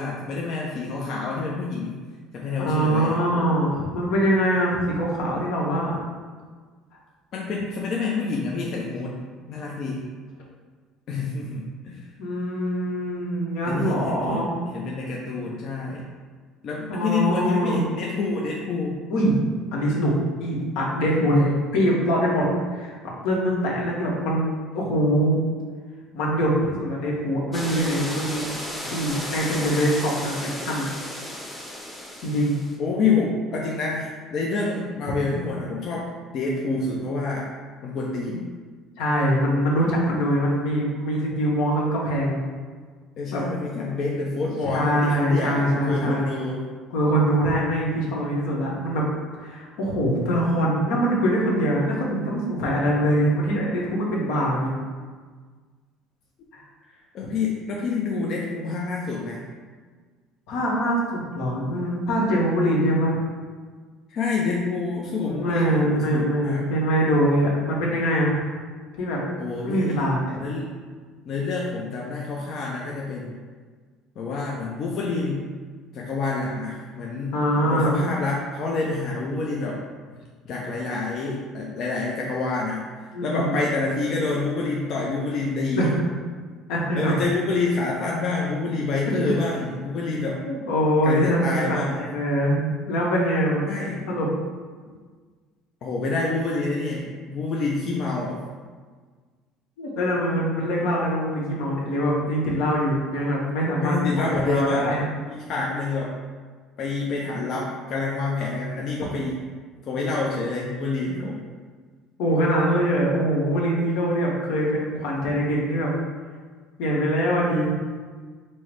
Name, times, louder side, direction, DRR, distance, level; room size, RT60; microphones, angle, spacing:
voice 1, 0.0-2.0 2.3-3.2 7.3-9.2 9.5-10.1 11.1-12.0 13.6-16.1 16.6-19.0 32.8-36.1 36.3-37.5 37.8-38.5 43.2-46.6 56.9-59.4 64.1-66.6 69.4-70.1 70.4-70.7 71.2-73.4 74.2-75.5 75.9-77.4 77.7-79.8 80.5-82.9 83.2-85.9 86.9-90.4 91.0-92.1 93.6-94.0 94.9-95.0 95.8-98.4 103.8-105.0 105.3-106.1 106.8-109.4 109.9-111.4, left 3 dB, 50° left, -3 dB, 0.5 m, -27 dB
voice 2, 2.6-6.0 12.2-14.5 16.9-17.8 19.1-19.4 19.7-20.1 20.4-22.4 22.7-22.9 23.2-25.4 26.1-28.4 28.8-30.9 32.2-32.5 39.0-42.4 43.3-43.4 43.8-43.9 44.6-46.3 46.9-49.0 49.4-54.8 56.5-56.6 60.5-63.2 65.3-68.4 69.0-69.2 69.6-70.4 77.3-78.0 83.1-83.5 85.7-86.1 86.7-87.1 89.1-89.4 90.5-93.6 94.1-94.3 99.8-105.0 112.2-115.9 116.8-117.7, equal, 80° left, -3 dB, 1.1 m, -23 dB
sound 1, 27.5-32.8, left 1 dB, 5° left, 0.7 m, -34 dB
4.5 x 2.1 x 4.6 m, 1.5 s
cardioid pair, 115°, 0 cm